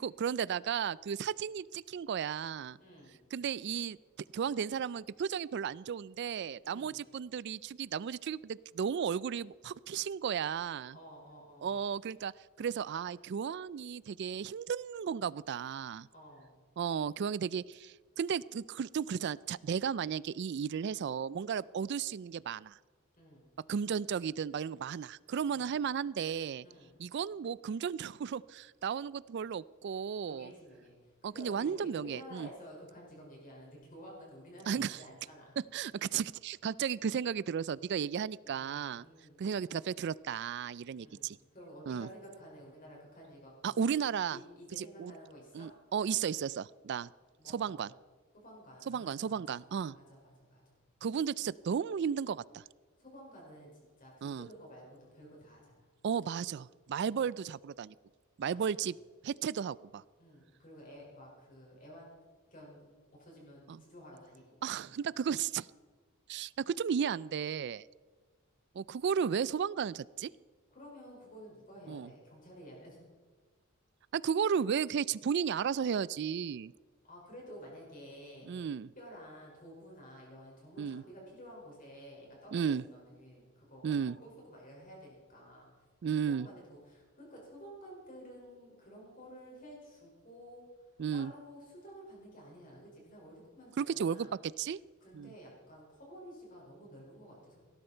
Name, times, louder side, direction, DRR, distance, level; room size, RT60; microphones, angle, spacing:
voice 1, 0.0-2.8 3.3-4.0 4.3-11.0 11.6-12.3 12.6-16.1 16.8-22.8 23.7-26.7 27.0-30.5 31.2-32.5 34.7-35.0 35.7-39.0 39.4-41.4 41.9-42.1 43.6-44.4 44.8-45.1 45.5-47.1 47.5-47.9 48.9-50.0 51.0-52.6 54.2-54.5 56.0-57.9 58.4-58.9 59.2-60.0 63.7-63.8 64.6-65.7 66.3-67.8 68.8-70.3 71.9-72.1 74.1-76.7 78.5-78.9 80.8-81.0 82.5-82.8 83.8-84.2 86.0-86.5 91.0-91.3 93.8-94.3 94.6-94.8 95.1-95.3, right 7 dB, 50° right, 21 dB, 0.3 m, -34 dB
voice 2, 2.8-3.2 6.6-7.0 10.9-11.8 16.1-16.5 23.2-23.5 25.4-25.7 26.6-27.0 30.2-35.6 38.4-39.4 40.9-43.7 44.3-45.7 47.4-47.9 48.4-49.6 49.9-50.8 53.0-53.7 54.0-55.9 58.5-58.8 60.2-62.2 62.5-64.7 65.1-65.2 70.7-73.1 77.0-78.7 79.0-85.9 86.2-90.6 91.1-94.4 95.0-97.6, equal, 40° left, -2 dB, 5.5 m, -52 dB
18.0 x 11.5 x 4.4 m, 1.4 s
head